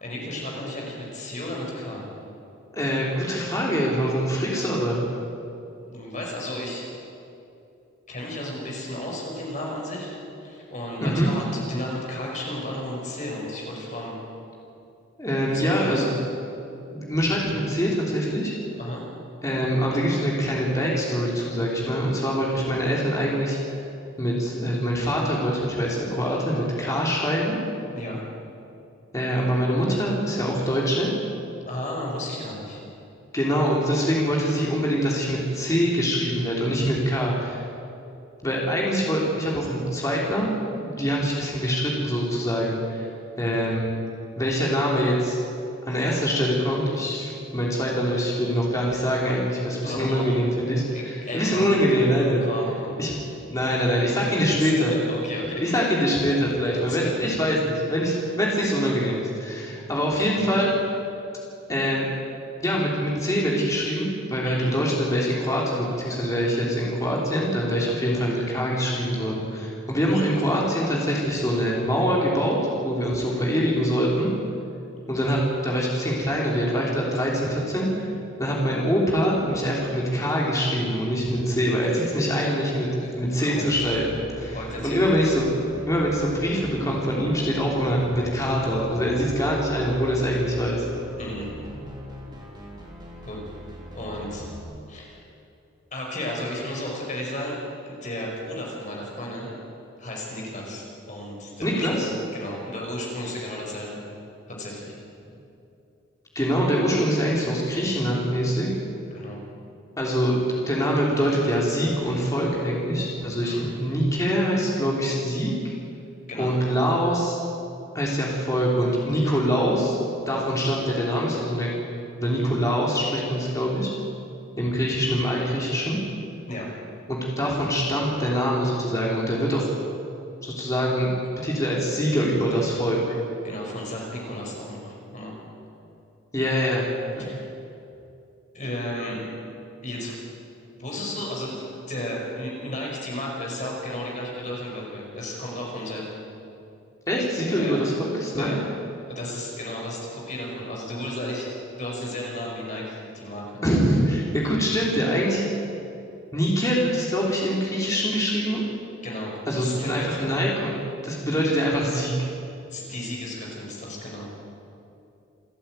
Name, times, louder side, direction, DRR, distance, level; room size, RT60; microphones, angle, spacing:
voice 1, 0.0-2.1 5.8-6.9 8.1-10.2 10.4-14.1 15.5-16.1 18.8-19.0 27.9-28.2 31.6-32.8 49.8-50.4 50.9-51.7 52.4-52.9 54.4-55.6 56.7-57.1 64.4-64.7 70.1-70.2 83.0-83.1 83.4-83.7 84.5-85.0 91.2-91.5 93.2-93.4 93.9-94.4 94.9-95.2 95.9-97.6 97.9-99.5 100.0-104.0 104.6-104.9 109.1-109.4 113.4-113.7 116.3-116.5 126.5-126.7 133.4-135.4 137.2-137.5 138.5-139.2 139.8-140.1 140.7-146.2 147.6-147.8 148.3-148.6 149.1-151.5 151.8-153.6 159.0-160.3 162.7-164.3, left 1 dB, 35° left, -2 dB, 5.4 m, -33 dB
voice 2, 2.7-5.0 11.0-11.3 15.2-16.1 16.9-18.6 19.4-23.6 24.2-27.6 29.1-31.1 33.3-37.6 38.4-43.1 43.4-43.9 44.3-45.4 45.8-52.5 53.0-53.2 53.4-54.9 55.6-60.7 61.7-62.1 62.6-72.6 72.8-74.3 75.1-78.1 78.4-82.9 83.2-85.5 85.9-90.8 101.6-102.1 106.3-108.7 110.0-110.4 110.6-115.5 116.4-117.4 117.9-120.0 120.3-121.7 122.2-123.9 124.6-126.0 127.1-129.7 130.4-131.1 131.4-133.0 136.3-136.9 147.1-148.6 153.6-155.4 156.3-158.6 159.5-160.8 161.0-162.3, equal, 15° left, -3 dB, 3.3 m, -24 dB
sound 1, 83.7-94.6, equal, 20° right, 3.5 m, -40 dB
28.0 x 11.5 x 9.2 m, 2.7 s
head